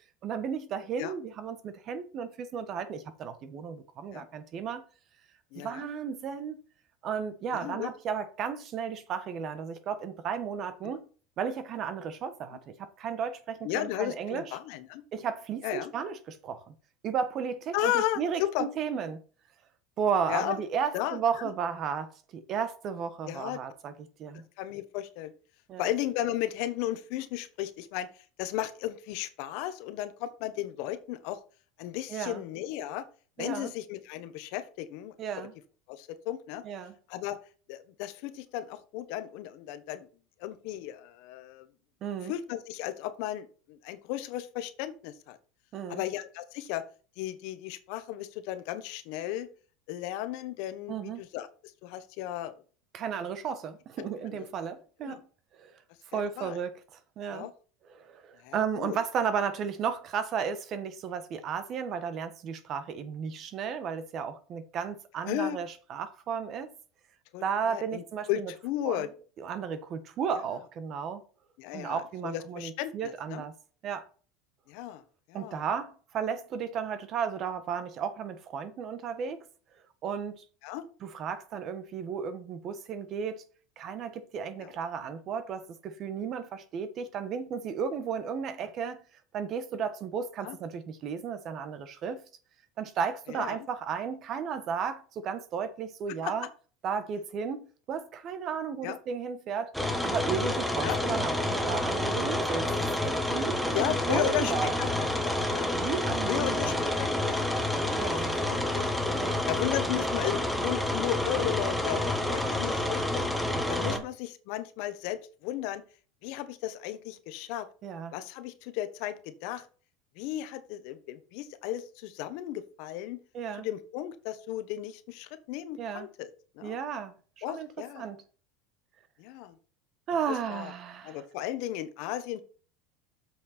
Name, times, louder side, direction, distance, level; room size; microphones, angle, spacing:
voice 1, 0.2-4.8 5.5-6.6 7.0-11.0 11.4-14.4 15.1-16.7 17.0-19.2 20.0-23.9 24.2-24.4 25.7-25.9 32.1-32.4 33.4-33.7 35.2-35.5 36.6-36.9 42.0-42.3 45.7-46.0 50.9-51.2 52.9-55.2 55.6-55.7 56.1-56.7 57.2-57.5 57.9-66.7 67.4-68.5 68.8-69.0 69.4-71.2 71.7-73.5 73.8-74.0 75.3-79.4 80.0-80.4 81.0-83.4 83.8-89.0 89.3-92.2 92.8-96.5 96.8-99.7 100.0-104.7 105.7-106.7 108.0-108.3 109.1-109.4 113.8-114.0 117.8-118.2 123.3-123.7 125.8-126.1 126.6-127.7 128.0-128.2 130.1-131.2, right 7 dB, 45° right, 1.3 m, -34 dB
voice 2, 5.5-5.9 7.5-7.9 10.8-10.9 13.6-15.0 15.6-15.9 17.7-18.7 20.3-20.6 20.9-21.5 23.2-23.6 24.6-25.3 25.8-28.1 28.4-31.4 31.8-33.0 33.4-35.5 35.9-36.6 37.1-37.4 37.7-40.1 40.4-41.7 42.2-45.4 45.9-46.8 47.2-49.5 49.9-51.5 51.8-52.5 54.0-54.4 55.0-55.2 56.1-56.6 57.3-57.5 58.4-59.0 65.3-65.6 67.3-69.1 71.6-73.4 74.7-75.0 75.3-75.6 80.6-80.9 84.6-84.7 90.4-90.6 93.3-93.7 96.2-96.3 98.8-99.0 100.8-101.0 103.7-105.7 106.3-107.7 108.1-108.2 108.7-108.9 109.5-113.3 113.7-115.8 116.2-117.7 118.1-119.6 120.2-123.2 123.5-126.3 126.6-126.7 127.4-128.1 129.2-129.5 130.3-130.7 131.0-132.4, left 13 dB, 65° left, 1.1 m, -35 dB
Room Tone - bathroom with vent fan on (close to fan), 99.7-114.0, left 1 dB, ahead, 1.3 m, -29 dB
7.6 x 6.3 x 4.4 m
supercardioid pair, 120°, 0 cm